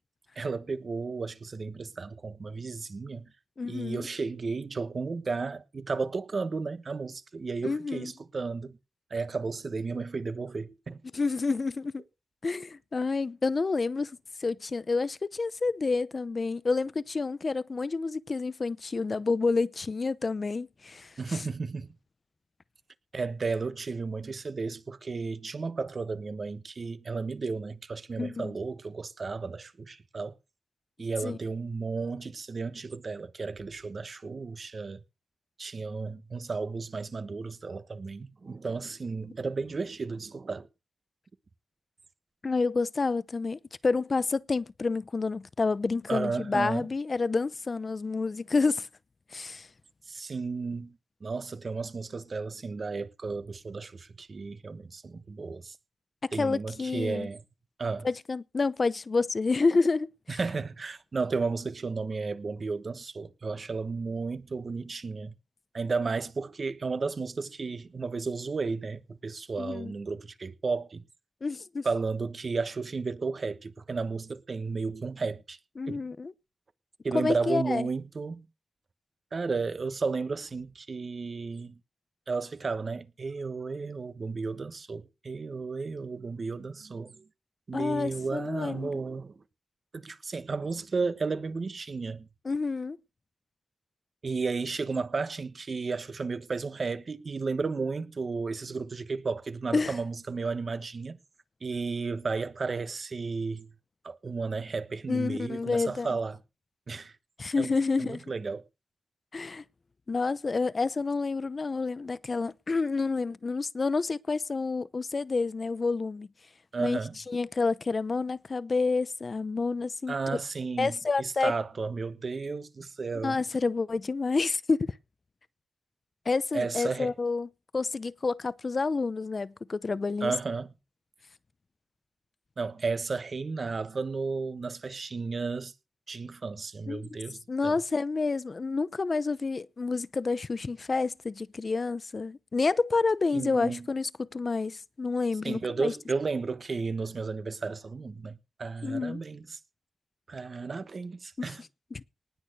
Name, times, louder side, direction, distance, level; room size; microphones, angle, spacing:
voice 1, 0.3-3.3 3.7-8.8 9.1-11.0 21.2-21.9 23.1-30.4 31.0-35.0 35.6-40.7 46.1-46.9 50.1-55.7 56.3-57.4 57.8-58.1 60.3-65.3 65.7-71.0 71.8-75.6 75.9-76.1 77.0-78.5 79.3-81.8 82.3-87.3 87.7-89.4 89.9-92.3 94.2-101.2 101.6-103.7 104.0-106.4 106.9-107.2 107.6-107.7 108.0-108.6 116.7-117.2 120.1-123.4 126.5-127.1 130.2-130.7 132.6-135.7 136.1-137.8 143.3-143.9 145.4-149.6 150.3-151.6, right 4 dB, 55° right, 1.2 m, -33 dB
voice 2, 3.6-4.1 7.6-8.1 11.1-12.0 12.4-21.4 28.2-28.5 31.2-31.4 42.4-48.9 49.3-49.7 56.3-57.3 58.0-60.4 69.6-69.9 71.4-71.9 75.8-76.3 77.1-77.9 87.7-88.9 92.4-93.0 99.7-99.9 105.1-106.1 107.4-108.2 109.3-109.6 110.1-116.3 116.8-117.0 117.3-120.4 120.8-121.5 123.2-124.9 126.3-127.5 127.7-130.3 136.9-137.1 137.5-145.9 148.8-149.2 151.4-151.5 151.9-152.0, left 4 dB, 50° left, 0.7 m, -29 dB
19.0 x 6.5 x 6.6 m
cardioid pair, 65°, 0 cm